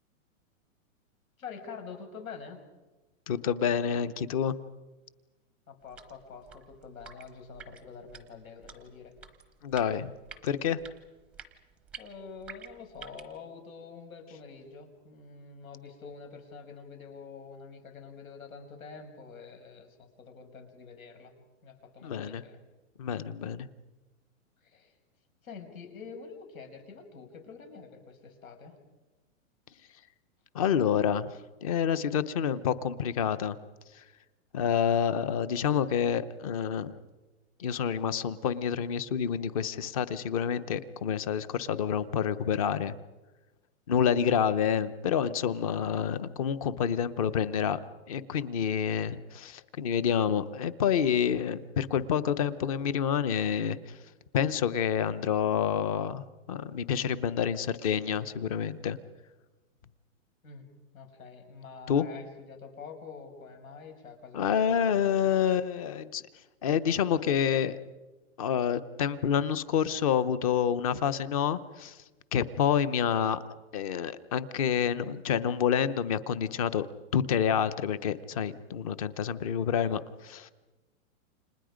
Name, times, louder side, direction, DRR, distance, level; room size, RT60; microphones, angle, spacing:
voice 1, 1.4-2.6 5.7-9.1 12.0-22.6 24.6-25.0 25.4-28.7 60.4-60.7 60.9-65.1, left 5 dB, 90° left, 5 dB, 6.6 m, -46 dB
voice 2, 3.3-4.5 9.6-10.1 10.4-10.8 22.0-22.4 23.0-23.7 30.5-33.6 33.9-34.0 34.5-37.0 37.6-42.9 43.9-47.8 48.1-54.0 54.3-59.0 61.9-62.1 64.3-66.2 66.6-67.8 68.4-72.0 72.3-73.4 73.7-76.9 77.1-80.5, left 8 dB, 25° left, 16 dB, 0.7 m, -28 dB
sound 1, 5.8-13.4, right 6 dB, 5° right, 0.7 m, -50 dB
30.0 x 27.0 x 5.1 m, 1.2 s
hypercardioid pair, 170°, 40 cm